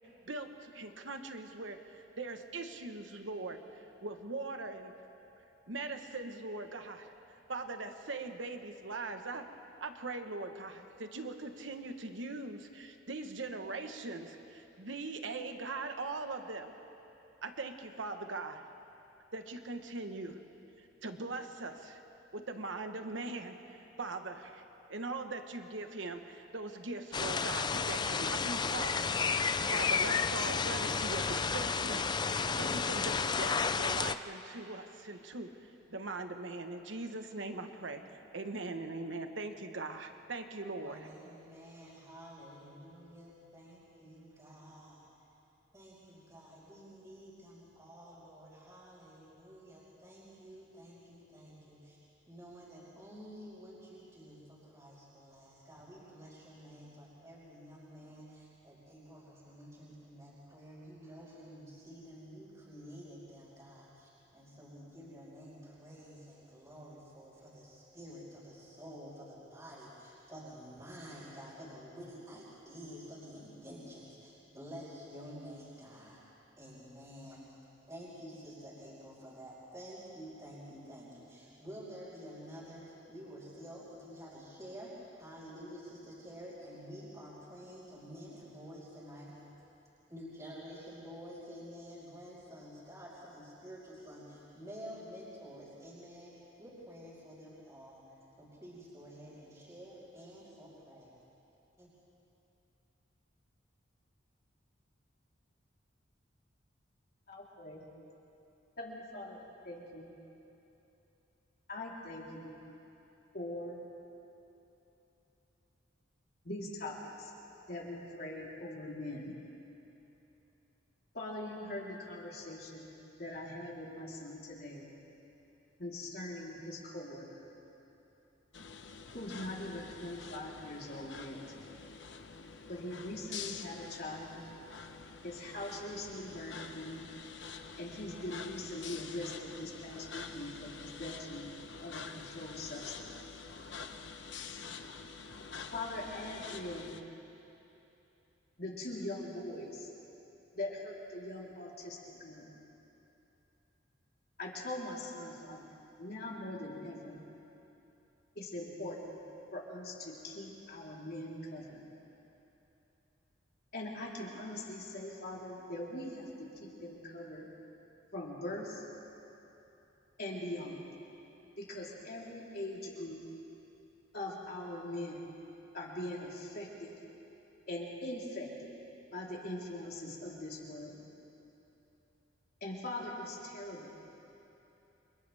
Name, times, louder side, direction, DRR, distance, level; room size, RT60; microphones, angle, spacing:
voice 1, 0.3-4.9 5.7-7.1 7.5-9.4 9.8-16.7 17.4-18.6 19.3-20.4 20.8-22.0 22.3-24.6 24.9-28.9 29.7-35.5 35.9-41.1, right 3 dB, 80° right, 6 dB, 1.3 m, -41 dB
sound 1, 27.1-34.2, left 5 dB, 25° left, 0.4 m, -31 dB
voice 2, 40.8-45.0 45.7-52.0 52.3-76.2 76.6-77.4 77.9-89.4 90.1-98.0 98.4-101.1 101.8-101.9, equal, 20° right, -12 dB, 5.2 m, -50 dB
voice 3, 107.3-107.8 108.8-110.1 111.7-112.6 113.3-113.8 116.4-117.3 117.7-119.3 121.1-122.9 123.2-124.9 125.8-127.5 129.1-131.4 132.7-134.4 135.2-137.0 137.8-141.5 141.8-143.1 145.7-147.0 148.6-149.9 150.5-152.5 154.4-157.2 158.4-159.2 159.5-161.8 163.7-167.5 168.1-168.8 170.2-170.9 171.6-173.2 174.1-175.3 175.7-176.9 177.7-178.7 179.1-181.0 182.6-184.0, left 1 dB, 55° left, -4 dB, 3.7 m, -42 dB
sound 2, 128.5-147.0, left 5 dB, 70° left, 1.0 m, -47 dB
29.5 x 27.0 x 3.5 m, 3.0 s
head